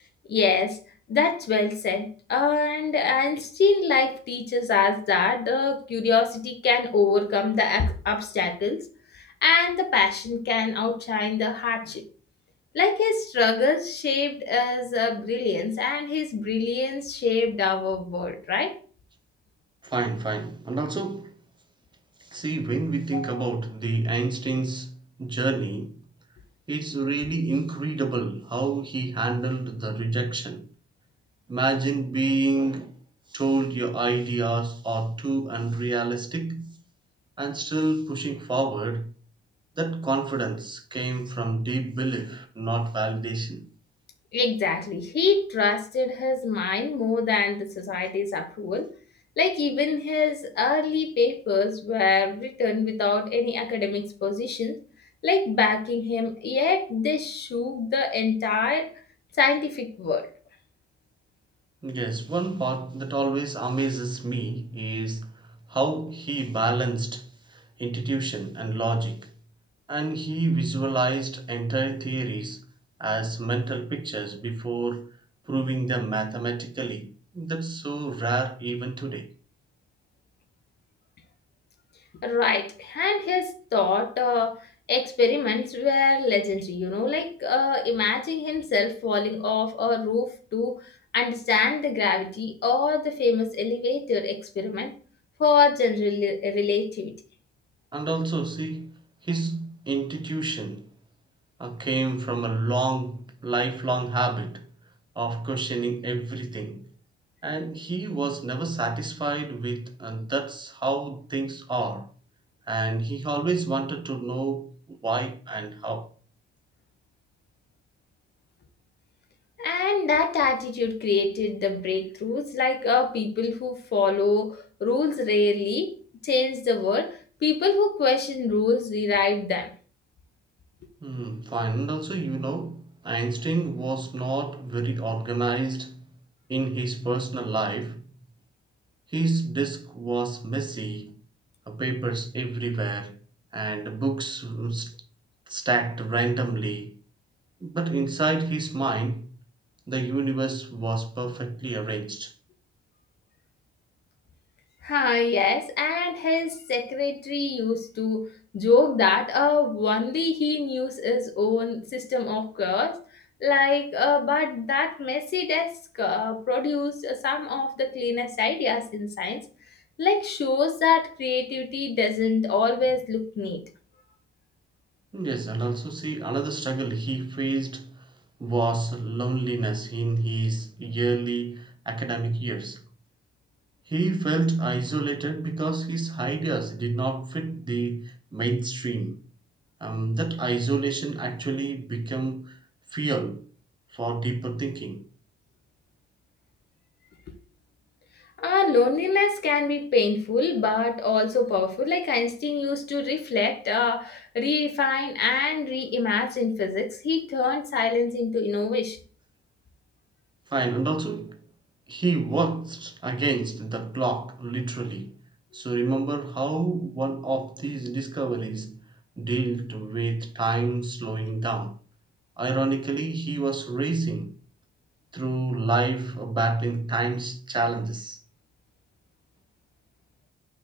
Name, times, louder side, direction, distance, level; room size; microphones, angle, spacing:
voice 1, 0.3-0.8 1.1-8.8 9.1-12.0 12.7-18.8 23.1-23.5 44.3-48.9 49.4-54.8 55.2-58.9 59.4-60.3 82.2-84.6 84.9-90.8 91.1-94.9 95.4-97.1 119.6-125.9 126.2-129.7 154.8-158.2 158.5-163.0 163.4-169.4 170.0-173.6 198.4-209.0, left 4 dB, 55° left, 1.2 m, -24 dB
voice 2, 19.8-21.3 22.2-24.9 25.2-26.0 26.7-30.7 31.5-32.9 33.3-36.7 37.4-39.1 39.8-43.7 61.8-65.4 65.7-69.3 69.9-72.6 73.0-75.1 75.5-77.1 77.3-79.3 97.9-98.9 99.2-100.9 101.6-104.6 105.1-106.8 107.4-112.1 112.7-116.1 131.0-136.1 136.5-138.0 139.1-141.2 141.7-143.1 143.5-145.0 145.5-146.9 147.6-149.3 149.9-152.3 175.1-178.0 178.4-182.8 183.9-189.2 189.8-192.6 192.9-193.4 193.9-195.0 210.5-211.4 211.9-215.1 215.5-218.8 219.2-221.7 222.4-224.3 225.1-228.2, right 3 dB, 25° right, 1.2 m, -28 dB
5.9 x 4.4 x 4.5 m
cardioid pair, 90°, 20 cm